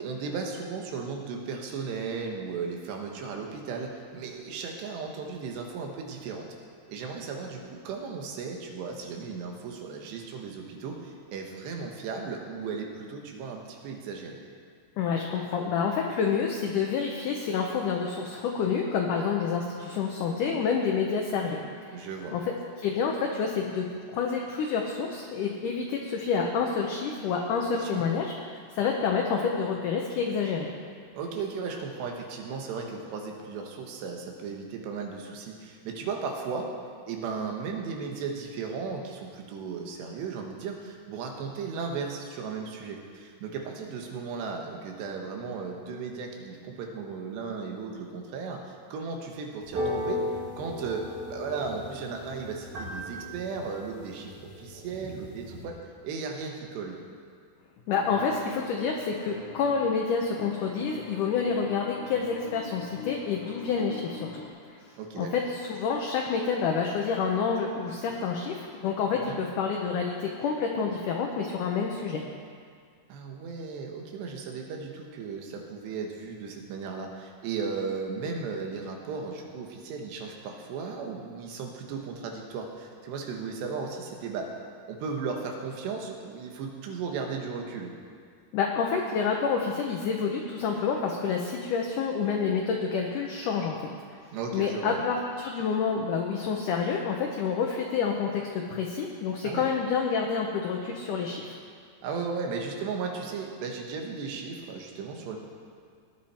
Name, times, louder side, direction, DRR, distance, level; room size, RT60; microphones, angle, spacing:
voice 1, 0.0-6.5 6.9-14.4 21.9-22.4 27.7-28.0 31.1-36.7 37.1-50.2 50.6-54.3 54.6-55.8 56.0-57.0 65.0-65.3 69.3-69.4 73.1-84.5 84.9-87.9 94.3-95.0 99.4-99.7 102.0-105.4, right 5 dB, 85° right, 2 dB, 3.5 m, -36 dB
voice 2, 15.0-21.6 21.8-22.4 22.8-23.9 24.1-30.7 57.9-64.4 64.7-64.8 65.2-72.2 88.5-93.8 94.1-94.2 94.5-101.4, left 5 dB, 75° left, 0 dB, 1.9 m, -28 dB
Piano Chord G, 49.6-55.6, left 1 dB, 60° right, 4.1 m, -36 dB
sound 1, 57.9-64.5, left 5 dB, 50° left, 2.3 m, -44 dB
18.5 x 10.5 x 4.4 m, 2.1 s
omnidirectional pair, 4.8 m